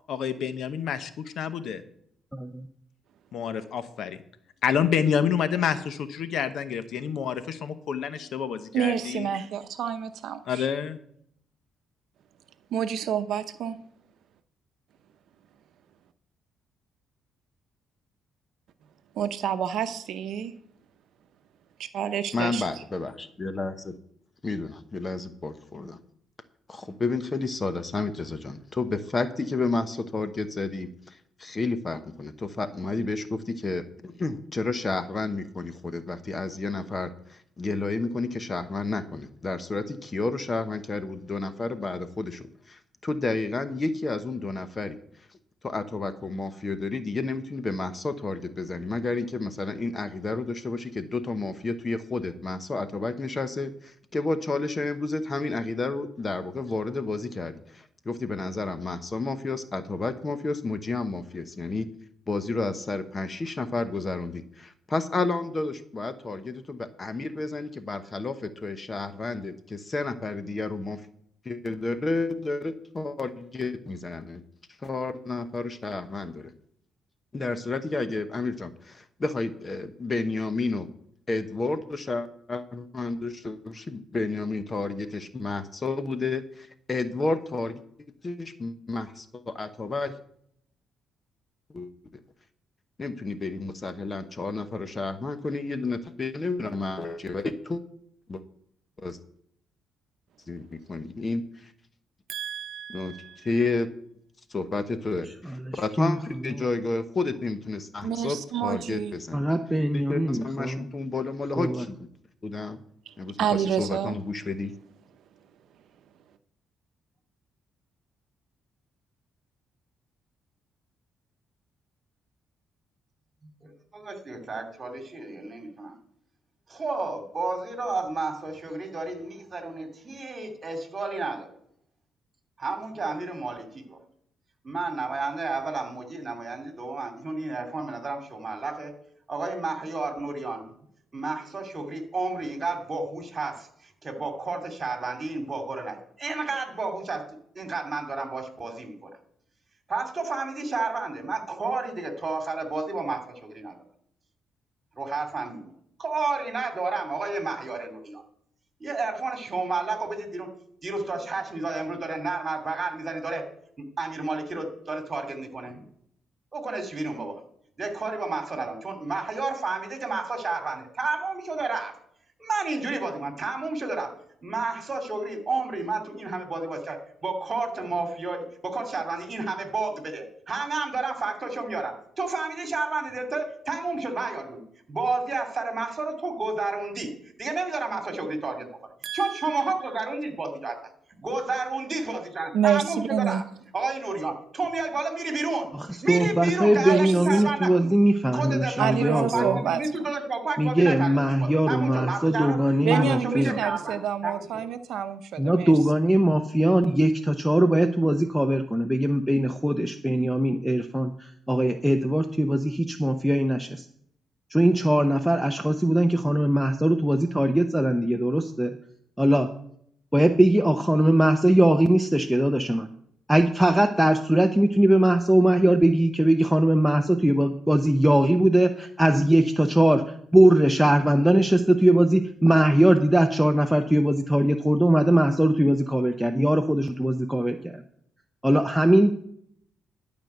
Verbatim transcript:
آقای بنیامین مشکوک نبوده معارف. آفرین. الان بنیامین اومده مهسا شکری رو گردن گرفت، یعنی معارفه شما کلا اشتباه بازی کردی. مرسی مهیا، تایم تموم. آره موجی صحبت کن. مجتبی هستی؟ چالش من بله ببخش یه لحظه میدونم یه لحظه باک خوردم. خب ببین خیلی ساده است حمیدرضا جان، تو به فکتی که به مهسا تارگت زدی خیلی فرق میکنه. تو فرق اومدی بهش گفتی که چرا شهروند میکنی خودت وقتی از یه نفر گلایه میکنی که شهروند نکنه، در صورتی کیا رو شهروند کرده بود؟ دو نفر بعد خودشون. تو دقیقاً یکی از اون دو نفری. تو اتابک و مافیا داری دیگه نمیتونی به مهسا تارگت بزنی مگر اینکه مثلا این عقیده رو داشته باشی که دو تا مافیا توی خودت مهسا اتابک نشسته که با چالش امروزت همین عقیده رو در واقع وارد بازی کردی. گفتی به نظرم مهسا مافیاست، اتابک مافیاست، موجی هم مافیاست، یعنی بازی رو از سر پنج شش نفر گذروندی. پس الان داداش باید تارگت تو به امیر بزنی که برخلاف تو شهرونده که سه نفر دیگر رو مافیا داره داره تارگت میزنه، چهار نفر رو شهروند داره. در صورتی که اگه امیر جان بخواید بنیامین و ادوارد رو شهروند داشته باشی، بنیامین تارگتش مهسا بوده، ادوارد تارگتش مهسا اتابک بوده. نمیتونی بری مستقلا چهار نفر رو شهروند کنی یه دونه تبیه نمیدونم من چیه ولی تو باز میکنی. این نکته صحبت توه و تو هم به جایگاه خودت نمیتونست احساس تارگت بزنی. فقط بنیامین مثلا من تو اون بالا ماله ها کی بودم امروز می‌خواستی صحبتامو گوش بدی. خب بازی رو از مهسا شکری دارید میگذرونید، هیچ اشکالی نداره. همون که امیر مالکی گفت من نماینده اولم موجی، نماینده دومم ایشون. این عرفان به نظرم شوملقه. آقای مهیار نوریان، مهسا شکری عمری اینقدر باهوش هست که با کارت شهروندی این باگو رو نده. اینقدر باهوش هست، اینقدر من دارم باش بازی میکنم. پس تو فهمیدی شهرونده. من کاری دیگه تا آخر بازی با مهسا شکری ندارم. رو حرفم کاری ندارم. آقای مهیار نوریان یه عرفان شوملق رو بدید بیرون. دیروز داشت هش میزاد، امروز داره نرم بغل میزنه، داره امیر مالکی رو داره تارگت میکنه. بکنه چی بیرون بابا. یه کاری با مهسا ندارم چون مهیار فهمیده که مهسا شهرونده. تموم شده رفت. من اینجوری بازی میکنم. تموم شده رفت. مهسا شکری عمری من تو این همه بازی بازی کرد با کارت مافیایی با کارت شهروندی این همه باگ بده. همه هم دارن فکتاشو میارن. تو فهمیدی شهرونده. تموم شد مهیار. بازی از سر مهسا رو تو گذروندی. دیگه نمیذارم مهسا شکری تارگت بکنه چون شماها گذروندید بازی رو. گذروندید بازی رو. تموم شده. آقای نوریان تو میای بالا میری بیرون. میری بیرون که بنیامین تو بازی میفهمی. میگه مهیار و مهسا دوگانی مافیا. اینا دوگانی مافیان. یک تا چهار رو باید تو بازی کاور کنه، بگه بین خودش، بنیامین، عرفان، آقای ادوارد توی بازی هیچ مافیایی نشست. چون این چهار نفر اشخاصی بودن که خانم مهسا رو تو بازی تارگت زدن دیگه، درسته؟ حالا باید بگی آ خانم مهسا یاغی نیستش که داداش من. اگه فقط در صورتی میتونی به مهسا و مهیار بگی که بگی خانم مهسا توی بازی یاغی بوده، از یک تا چهار بر شهروندان نشسته توی بازی، مهیار دیده از چهار نفر توی بازی تارگت خورده، اومده مهسا رو توی بازی کاور کرد، یار خودش رو توی بازی کاور کرد. حالا همین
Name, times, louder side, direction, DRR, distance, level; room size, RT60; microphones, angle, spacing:
voice 1, 0.1-1.8 3.3-4.2 4.6-9.3 10.5-11.0, left 8 dB, 70° left, 12 dB, 0.9 m, -28 dB
voice 2, 2.3-2.6 106.0-106.1 109.3-110.9 111.6-111.8 196.1-199.6 200.6-203.6 205.4-213.8 214.5-218.8 219.2-219.5 220.1-222.9 223.3-230.0 230.3-237.8 238.4-239.1, right 1 dB, ahead, 5 dB, 0.7 m, -21 dB
voice 3, 8.7-10.6 12.7-13.8 19.1-20.5 21.8-22.6 102.3-103.5 108.0-109.1 113.1-114.2 189.0-189.7 192.5-193.4 196.9-197.4 198.8-200.1 202.8-205.7, right 9 dB, 75° right, 10 dB, 0.7 m, -28 dB
voice 4, 22.3-24.0 24.4-26.0 26.7-45.0 45.6-61.9 62.3-71.0 71.4-74.4 74.8-76.5 77.3-80.9 81.3-87.8 88.2-90.1 91.7-91.9 93.0-97.8 98.3-98.4 99.0-99.2 100.5-101.7 102.9-103.2 103.4-103.9 104.5-109.4 109.9-112.1 112.4-112.8 113.2-114.7, left 3 dB, 30° left, 11 dB, 1.0 m, -31 dB
voice 5, 123.4-125.9 126.7-131.5 132.6-134.0 134.6-138.9 139.3-140.6 141.1-147.2 147.5-149.1 149.9-153.8 155.0-155.7 156.0-158.2 158.8-160.5 160.8-163.4 163.8-165.8 166.5-167.4 167.8-171.9 172.4-174.1 174.4-184.6 184.9-187.1 187.4-188.7 189.1-190.9 191.2-193.4 193.7-197.9 198.3-202.6 202.9-204.7, right 3 dB, 35° right, 5 dB, 2.6 m, -31 dB
12.0 x 5.2 x 7.8 m, 0.68 s
cardioid pair, 90°, 0 cm